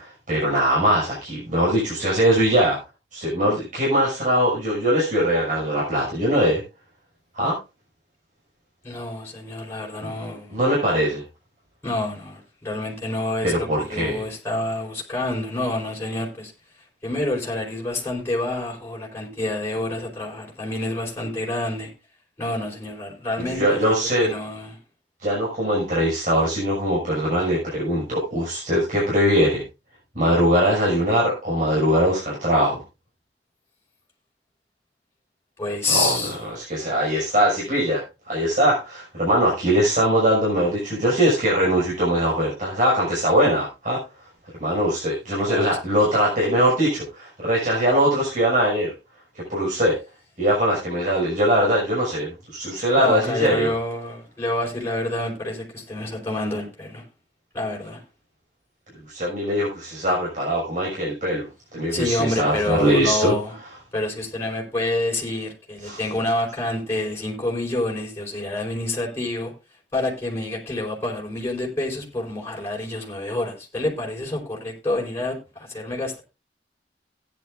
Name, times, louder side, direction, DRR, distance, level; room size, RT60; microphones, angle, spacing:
voice 1, 0.0-2.8 3.1-6.6 7.3-7.6 10.0-10.1 10.5-11.2 13.4-14.2 23.4-24.3 25.2-29.6 30.1-32.8 35.9-44.0 44.6-48.9 49.3-50.0 50.4-53.7 59.1-61.5 61.7-63.3 65.8-66.0, equal, 45° right, -5 dB, 6.3 m, -21 dB
voice 2, 8.8-10.6 11.8-16.5 17.0-21.9 22.4-24.8 35.6-36.4 45.4-45.9 52.7-57.0 57.5-58.0 61.9-63.5 63.9-69.5 69.9-76.2, left 2 dB, 15° left, -3 dB, 4.7 m, -28 dB
17.5 x 10.5 x 2.6 m, 0.28 s
head